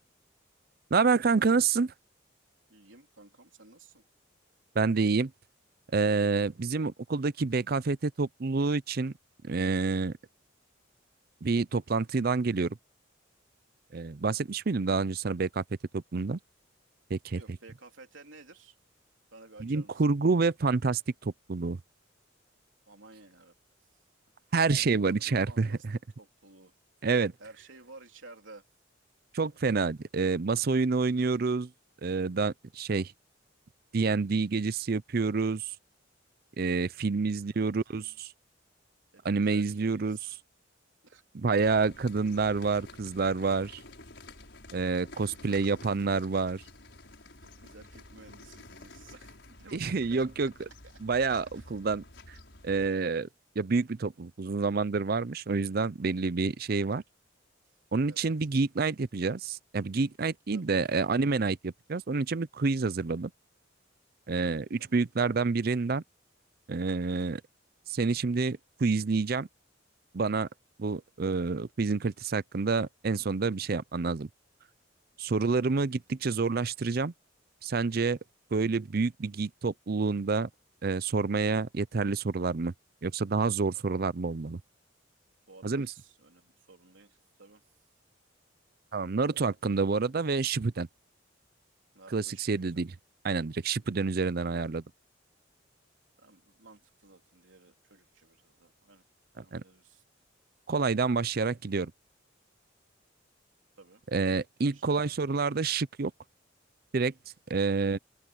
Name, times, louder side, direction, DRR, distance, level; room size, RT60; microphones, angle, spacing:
voice 1, 0.9-1.9 4.8-5.3 5.9-9.1 9.4-10.1 11.4-12.8 13.9-15.6 15.9-16.4 17.1-17.4 19.6-21.8 24.5-25.7 27.0-27.3 29.3-31.7 32.0-33.1 33.9-35.7 36.6-38.3 39.2-40.2 41.3-43.8 44.7-46.6 49.7-50.5 51.0-52.4 52.6-53.3 53.6-57.0 57.9-63.3 64.3-66.0 66.7-67.4 67.9-69.5 70.1-70.5 70.8-74.3 75.2-77.1 77.6-78.2 78.5-80.5 80.8-82.7 83.0-84.6 85.6-85.9 88.9-90.9 92.1-92.9 93.2-94.8 99.4-99.6 100.7-101.9 104.1-106.1 106.9-107.1 107.5-108.0, right 4 dB, 50° right, 0.5 m, -28 dB
voice 2, 2.7-4.0 17.4-18.8 19.3-20.0 22.9-23.5 23.8-23.9 24.6-25.9 26.2-26.7 27.4-28.7 39.1-40.4 41.0-41.2 45.7-46.0 47.4-49.8 50.1-50.3 51.5-51.7 58.1-58.3 60.5-60.8 64.8-65.1 83.7-83.9 85.5-87.6 91.9-92.8 96.2-99.0 99.4-100.0 103.8-104.0 104.6-105.0, right 3 dB, 75° right, 3.5 m, -54 dB
sound 1, 41.6-52.9, left 2 dB, 65° left, 6.9 m, -51 dB
open air
head